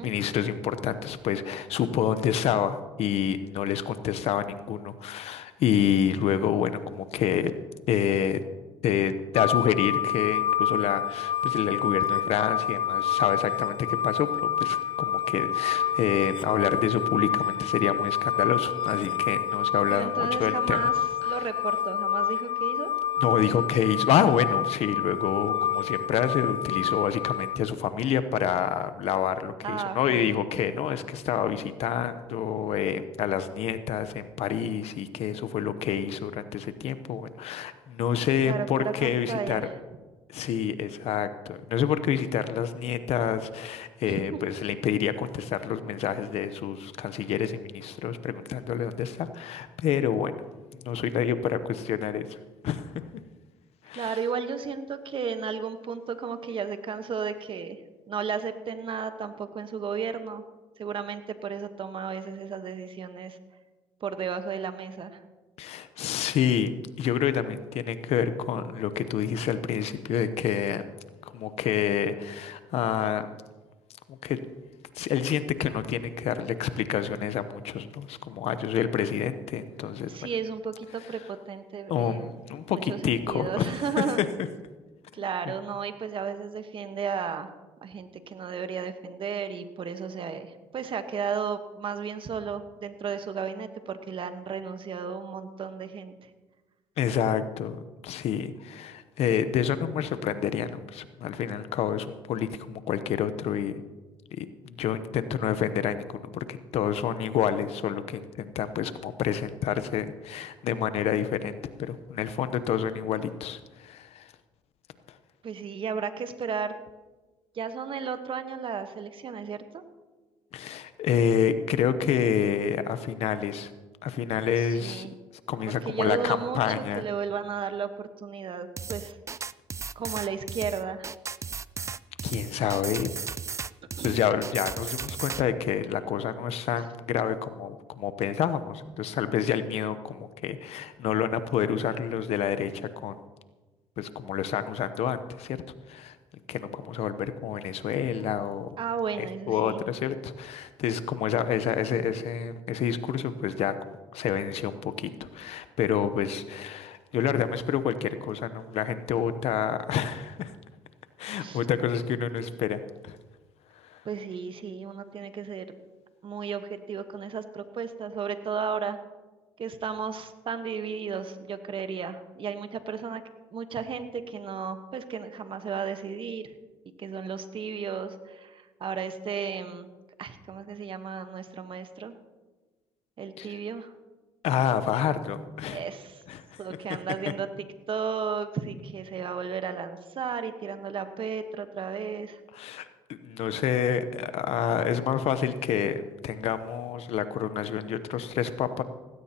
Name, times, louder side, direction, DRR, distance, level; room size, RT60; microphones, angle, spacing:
voice 1, 0.0-7.5 7.9-8.4 8.8-20.8 21.2-21.4 23.2-39.6 40.3-50.3 50.7-52.4 52.6-53.0 53.8-54.2 65.6-66.7 67.0-70.8 71.3-73.3 74.1-74.4 75.0-80.2 81.9-84.3 97.0-103.7 104.4-106.1 106.3-114.3 120.5-123.7 124.0-125.1 125.5-127.0 132.2-133.1 134.0-143.2 144.0-145.6 145.9-146.1 146.5-148.7 149.2-160.5 161.2-163.2 163.9-164.0 183.4-183.6 184.4-185.8 186.3-186.6 192.5-192.9 193.2-198.8, left 9 dB, 70° left, 12 dB, 0.9 m, -28 dB
sound 1, 9.3-27.6, left 9 dB, 50° left, 0.6 m, -28 dB
voice 2, 19.9-22.9 29.6-30.4 38.4-39.8 44.0-44.4 53.9-57.8 58.1-60.4 60.8-63.4 64.0-65.2 80.1-82.4 82.7-84.2 85.1-87.5 87.8-96.3 115.4-116.7 117.5-119.8 124.6-125.1 125.7-126.6 126.9-129.2 129.9-131.1 134.0-134.2 148.8-149.8 161.4-161.7 164.0-165.7 166.2-169.0 169.6-173.2 173.5-176.5 177.0-179.9 180.2-182.1 183.2-183.9 185.7-186.2 186.6-187.5 187.9-192.4, right 6 dB, 55° right, 9 dB, 1.3 m, -34 dB
sound 2, 128.8-135.4, right 5 dB, 25° right, 0.4 m, -35 dB
17.5 x 16.5 x 2.9 m, 1.2 s
supercardioid pair, 70°, 11 cm